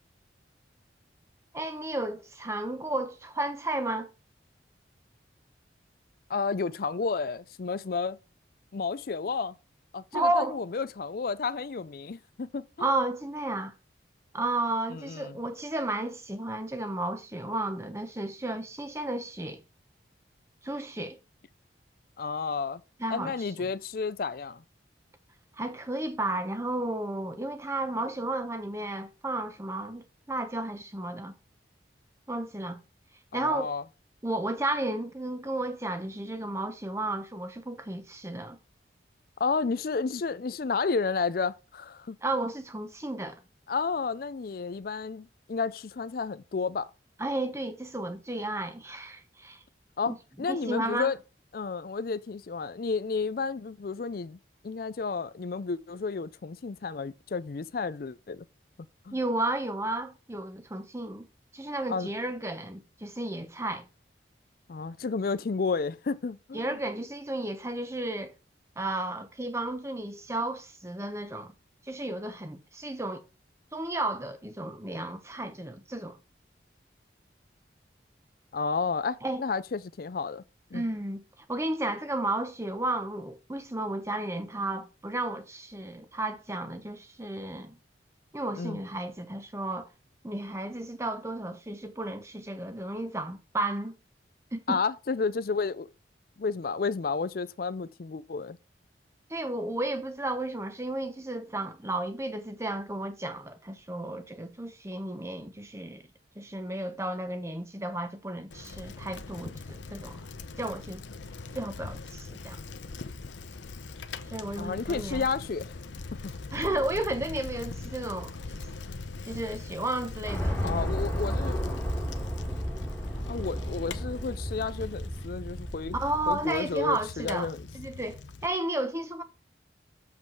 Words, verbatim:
哎，你有尝过川菜吗？啊，有尝过哎，什么什么毛血旺哦，这个但是我哦，没有尝过，它很有名。哦，真的呀？哦，就是嗯嗯，我其实蛮喜欢这个毛血旺的，但是需要新鲜的血，猪血哦，才哎，好吃，那你觉得吃咋样？还可以吧。然后，因为它毛血旺的话，里面放什么辣椒还是什么的，忘记了。然后哦，我我家里人跟跟我讲，就是这个毛血旺是我是不可以吃的。哦，你是你是你是哪里人来着？啊，我是重庆的。哦，那你一般应该吃川菜很多吧？哎，对，这是我的最爱。你哦，那你你们比如说，喜欢吗？嗯，我也挺喜欢的。你你一般比比如说你应该叫你们比如说有重庆菜吗？叫渝菜之类的。有啊有啊，有的重庆就是那个啊桔儿梗，就是野菜。啊，这个没有听过耶。桔儿梗就是一种野菜，就是啊、可以帮助你消食的那种，就是有的很是一种中药的一种凉菜，这种这种。哦，哎，那哎，还确实挺好的。嗯，嗯，我跟你讲，这个毛血旺，我为什么我家里人他不让我吃？他讲的就是，因为我是女嗯，孩子，他说女孩子是到多少岁是不能吃这个，容易长斑。啊，这是这是为为什么？为什么？我觉得从来没有听过哎。对，我我也不知道为什么，是因为就是长老一辈的是这样跟我讲的，他说这个猪血里面就是就是没有到那个年纪的话就不能吃太多这种了，叫我就最好不要吃这样。所以我有啊，你可以吃很多年。鸭血。我有很多年没有吃这种，就是血旺之类的。啊，我我是啊，我我是会吃鸭血粉丝，就是回回哦，那也挺国的时候会吃鸭血好吃的。粉丝。对对对，哎，你有听说过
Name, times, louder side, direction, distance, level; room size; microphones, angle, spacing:
voice 1, 1.5-4.1 10.1-10.6 12.8-13.7 14.3-19.6 20.6-21.2 23.0-23.3 25.6-31.3 32.3-32.8 33.3-33.7 34.2-38.6 42.2-43.4 47.2-49.6 50.5-51.1 59.1-61.3 61.5-63.9 66.5-68.3 68.8-71.5 71.9-73.2 73.7-76.1 79.2-79.4 80.7-81.2 81.5-87.8 88.3-89.9 90.2-93.9 94.5-94.8 99.3-106.0 106.4-110.2 110.6-111.0 111.5-112.6 114.3-115.3 116.5-118.3 119.3-120.9 125.9-127.5 127.7-129.2, right 1 dB, 15° right, 0.9 m, -33 dB
voice 2, 6.3-8.2 8.7-9.6 9.9-12.9 14.9-15.4 22.2-22.8 23.1-24.6 33.3-33.8 39.4-42.2 43.7-46.9 50.0-51.2 51.5-54.4 54.6-58.5 59.1-59.2 61.9-62.1 64.7-66.8 78.5-80.4 80.7-80.8 88.6-88.8 94.7-95.9 96.4-98.6 114.6-115.7 116.1-116.2 116.6-116.7 120.6-121.7 123.3-126.0 126.3-127.6, left 4 dB, 55° left, 0.4 m, -31 dB
Bicycle, 108.5-128.5, left 3 dB, 90° left, 0.8 m, -42 dB
sound 1, 120.3-126.5, equal, 10° left, 1.6 m, -33 dB
7.4 x 5.2 x 4.7 m
head